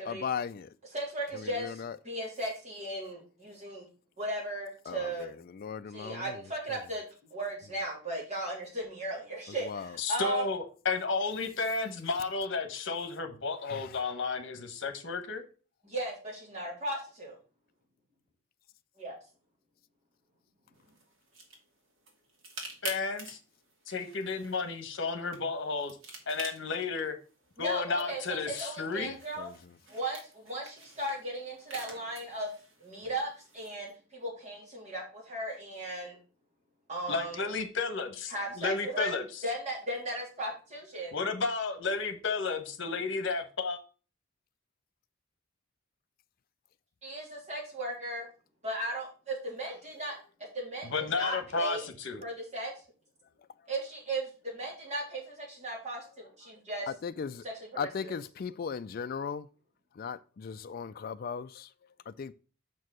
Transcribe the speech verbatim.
are buying it. Sex work is just being sexy and using whatever to. Oh, okay. In the northern see, I'm fucking up the words now, but y'all understood me earlier. Shit. Wow. So, um, an OnlyFans model that shows her buttholes online is a sex worker? Yes, but she's not a prostitute. Yes. Fans taking in money, showing her buttholes, and then later going no, okay, out to so the street. Girl, once, once she started getting into that line of meetups and people paying to meet up with her and um, like Lily Phillips, Lily Phillips. Her, then that then that is prostitution. What about Lily Phillips, the lady that fucked? She is a sex worker, but I don't. If the men did not, if the men but did not, not a prostitute for the sex. If she, if the men did not pay for the sex, she's not a prostitute. She's just. I think it's. I think it's people in general, not just on Clubhouse. I think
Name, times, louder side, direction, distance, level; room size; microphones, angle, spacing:
voice 1, 0.1-0.7 1.3-2.0 4.9-6.4 6.7-6.8 9.5-10.0 13.6-14.1 29.0-29.5 56.9-57.4 57.8-59.5 59.9-61.7 62.1-62.3, left 6 dB, 45° left, 0.3 m, -38 dB
voice 2, 0.9-3.9 4.2-5.3 5.9-7.0 7.3-10.4 15.8-17.3 19.0-19.2 27.6-29.5 29.9-32.5 32.8-36.2 36.9-37.5 38.3-39.1 39.4-41.1 47.0-48.3 48.6-50.2 50.5-51.9 52.2-52.7 53.7-56.9 57.4-58.1, right 1 dB, 35° right, 3.3 m, -36 dB
voice 3, 10.0-15.4 22.8-23.4 23.9-26.0 26.3-27.1 27.6-29.2 37.1-39.2 41.1-43.8 50.8-52.2, left 4 dB, 60° left, 1.1 m, -32 dB
bark tree, 20.7-33.8, right 2 dB, 75° right, 2.3 m, -48 dB
6.1 x 4.6 x 6.1 m
head